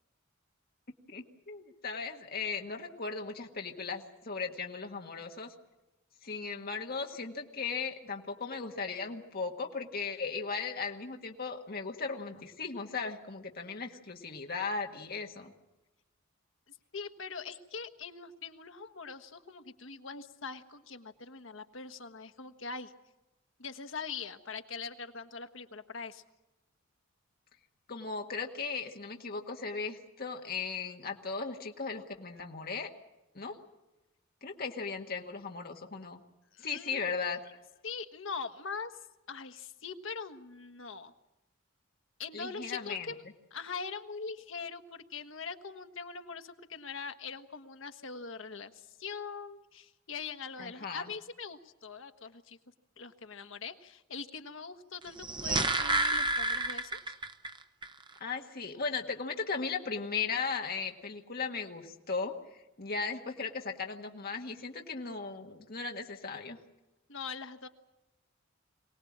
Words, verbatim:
¿Sabes? Eh, no recuerdo muchas películas sobre triángulos amorosos. Sin embargo, siento que tampoco me gustarían un poco, porque igual al mismo tiempo me gusta el romanticismo, ¿sabes? Como que también la exclusividad y eso. Sí, pero es que en los triángulos amorosos como que tú igual sabes con quién va a terminar la persona. Es como que, ay, ya se sabía, ¿para qué alargar tanto la película para eso? Como creo que, si no me equivoco, se ve esto en A todos los chicos de los que me enamoré, ¿no? Creo que ahí se veían triángulos amorosos, ¿o no? Sí, sí, ¿verdad? Mm, sí, no, más, ay, sí, pero no. En todos los chicos que, Ligeramente. ajá, era muy ligero porque no era como un triángulo amoroso porque no era, era un- como una pseudo relación y habían algo de los... A mí Ajá. sí me gustó, a todos los chicos los que me enamoré. El que no me gustó tanto fue el de los primeros besos. Ah, sí. Bueno, te comento que a mí la primera eh, película me gustó. Ya después creo que sacaron dos más y siento que no, no era necesario. No, las dos.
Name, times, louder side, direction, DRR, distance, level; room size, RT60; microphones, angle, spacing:
voice 1, 1.1-5.5 6.2-15.5 27.9-32.9 33.3-33.6 34.4-36.2 36.6-37.6 42.3-43.1 50.6-51.1 58.2-62.3 62.8-66.6, left 5 dB, 50° left, 3 dB, 1.7 m, -37 dB
voice 2, 16.7-22.9 23.6-26.2 36.5-37.1 37.8-39.0 39.3-41.1 42.2-43.2 43.5-52.6 53.0-57.0 67.1-67.7, left 5 dB, 65° left, 8 dB, 1.4 m, -42 dB
sound 1, 55.1-57.5 57.8-57.9, right 2 dB, 20° right, 1.0 m, -30 dB
23.5 x 18.0 x 8.7 m, 0.99 s
head